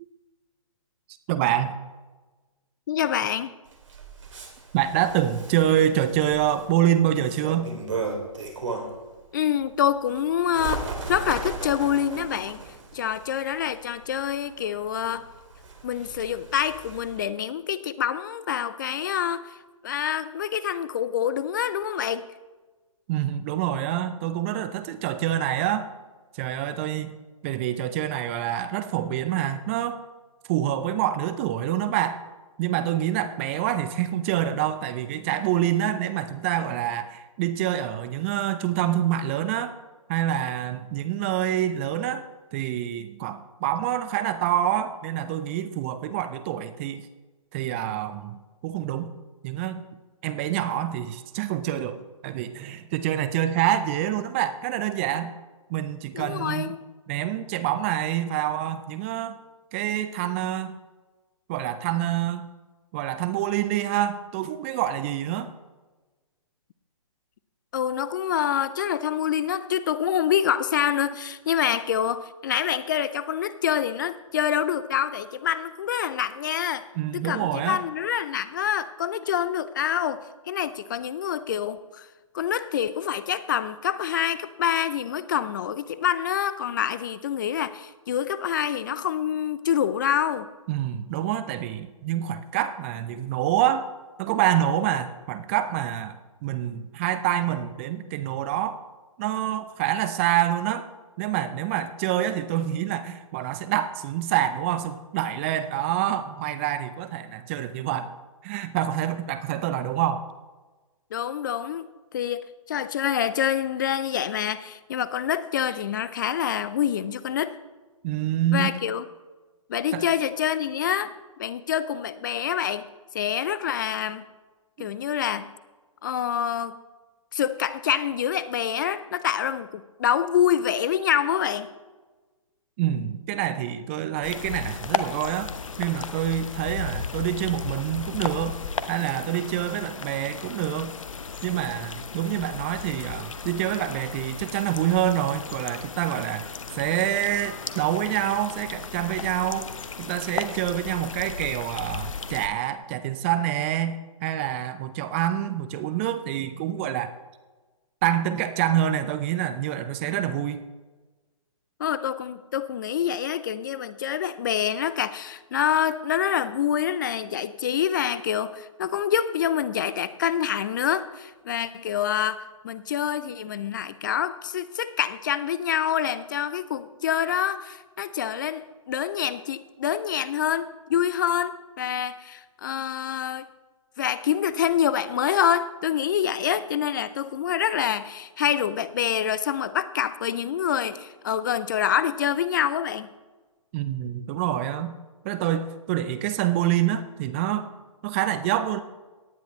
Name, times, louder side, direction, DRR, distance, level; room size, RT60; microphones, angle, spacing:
voice 1, 1.3-1.8 4.7-7.7 23.1-25.9 26.3-27.2 27.4-30.0 30.5-32.2 32.6-39.8 40.1-47.1 47.5-49.1 49.4-49.9 50.2-55.3 55.7-56.8 57.1-59.4 59.7-60.8 61.5-62.5 62.9-65.5 77.0-77.8 90.7-93.9 94.2-98.8 99.2-100.9 101.2-108.1 108.4-110.2 118.0-118.7 119.9-120.1 124.8-124.9 132.8-138.6 138.9-141.0 141.4-146.5 146.7-149.7 150.0-157.1 158.0-160.7 193.7-194.9 195.2-197.7 198.0-198.8, right 12 dB, 20° right, 11 dB, 0.5 m, -26 dB
voice 2, 2.9-3.5 9.3-12.6 12.9-15.3 15.8-19.5 19.8-22.2 56.1-56.8 67.7-76.9 77.1-80.2 80.5-82.1 82.3-90.5 111.1-111.9 112.1-117.6 118.5-119.0 119.7-121.1 121.4-122.9 123.1-124.2 124.8-125.5 126.0-126.8 127.3-131.7 161.8-183.5 184.0-193.1, left 9 dB, 35° left, 15 dB, 0.5 m, -26 dB
Bird, 3.7-9.1 9.5-17.2, right 4 dB, 60° right, 2.6 m, -36 dB
sound 1, 134.2-152.5, left 5 dB, 65° left, 1.0 m, -35 dB
18.0 x 10.5 x 3.1 m, 1.3 s
figure-of-eight pair, 135°, 18 cm